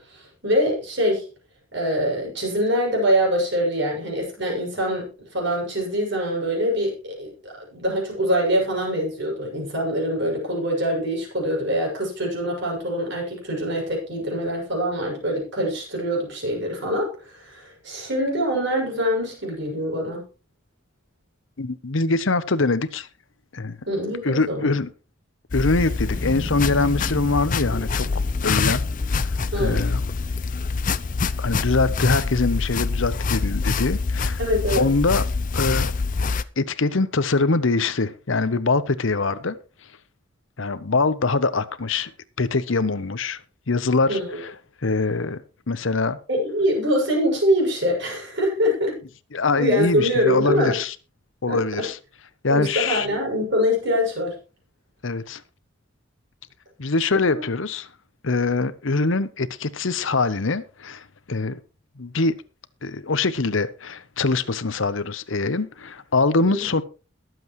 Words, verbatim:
Ve şey, eee, çizimler de bayağı başarılı yani. Hani, eskiden insan falan çizdiği zaman böyle bir, eee, daha çok uzaylıya falan benziyordu. İnsanların böyle kolu bacağı bir değişik oluyordu veya kız çocuğuna pantolon, erkek çocuğuna etek giydirmeler falan vardı. Böyle karıştırıyordu bir şeyleri falan. Şimdi onlar düzelmiş gibi geliyor bana. Biz geçen hafta denedik. Ee, Hı, iyi o ürü, zaman. ürün, ürünü yükledik. En son gelen bir sürüm vardı ya hani çok övülen. Ee, Hı. Hani düzeltti, herkesin bir şeyleri düzeltti dedi. dedi. Evet, evet. Onda e, etiketin tasarımı değişti. Yani bir bal peteği vardı. Yani bal daha da akmış. Petek yamulmuş. Yazılar Hıı. e, mesela E, iyi. Bu senin için iyi bir şey. ay, iyi bir şey Yazılıyorum, değil mi? olabilir. Hı hı. Olabilir. Yani Sonuçta ş- hâlâ insana ihtiyaç var. evet. Biz de şöyle yapıyoruz. Ee, ürünün etiketsiz halini e, bir e, o şekilde çalışmasını sağlıyoruz A I'ın. Aldığımız Hıı. son,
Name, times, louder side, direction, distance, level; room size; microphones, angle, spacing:
voice 1, 0.1-1.2 1.7-20.2 23.9-24.7 29.5-29.8 34.4-34.9 44.1-44.4 46.3-49.0 49.6-50.8 51.5-51.9 52.5-54.3 57.1-57.4 66.4-66.6, equal, 55° right, 7.0 m, -24 dB
voice 2, 21.6-23.1 23.5-23.8 24.2-24.9 25.5-28.1 28.4-28.8 29.2-30.0 31.4-34.4 34.8-35.3 35.5-35.9 36.6-39.6 40.6-42.1 42.4-43.4 43.7-44.5 44.8-45.4 45.7-46.2 49.3-50.9 51.4-52.0 52.4-53.1 55.0-55.4 56.8-57.9 58.2-61.6 62.0-62.3 62.8-66.8, left 3 dB, 70° left, 0.9 m, -23 dB
sound 1, 25.5-36.4, left 4 dB, 40° left, 0.5 m, -25 dB
sound 2, 26.1-32.7, equal, 10° right, 2.2 m, -40 dB
21.5 x 7.8 x 3.1 m
head